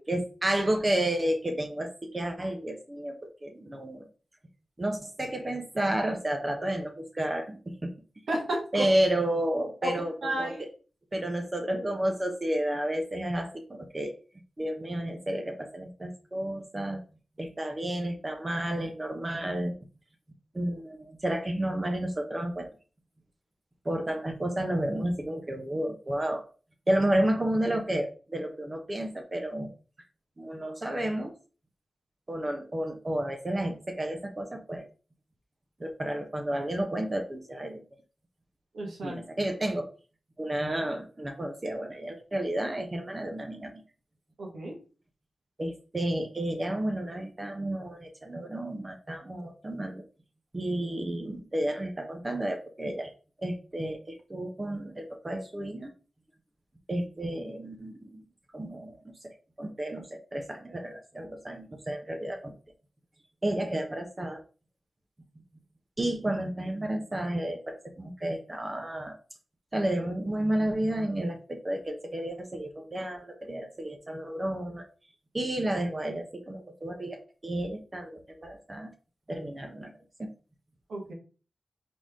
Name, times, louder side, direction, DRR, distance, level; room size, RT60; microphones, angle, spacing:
voice 1, 0.1-4.1 4.8-7.9 8.7-10.6 11.1-14.1 14.6-17.0 17.4-19.7 20.5-22.7 23.8-26.4 26.9-29.7 30.4-31.3 32.3-34.8 35.8-37.8 39.0-39.9 40.4-43.8 45.6-50.0 50.5-53.1 53.4-55.9 56.9-58.2 58.5-59.0 59.2-62.5 63.4-64.4 66.0-69.2 69.7-74.9 75.3-77.2 77.4-78.9 79.3-79.9 80.2-80.3, right 1 dB, 30° right, 4 dB, 0.9 m, -31 dB
voice 2, 8.3-8.9 9.8-9.9 10.2-10.6 38.7-39.2 44.4-44.7 80.9-81.1, right 1 dB, 80° right, 0 dB, 1.5 m, -31 dB
4.0 x 3.6 x 3.6 m, 0.37 s
cardioid pair, 45°, 0 cm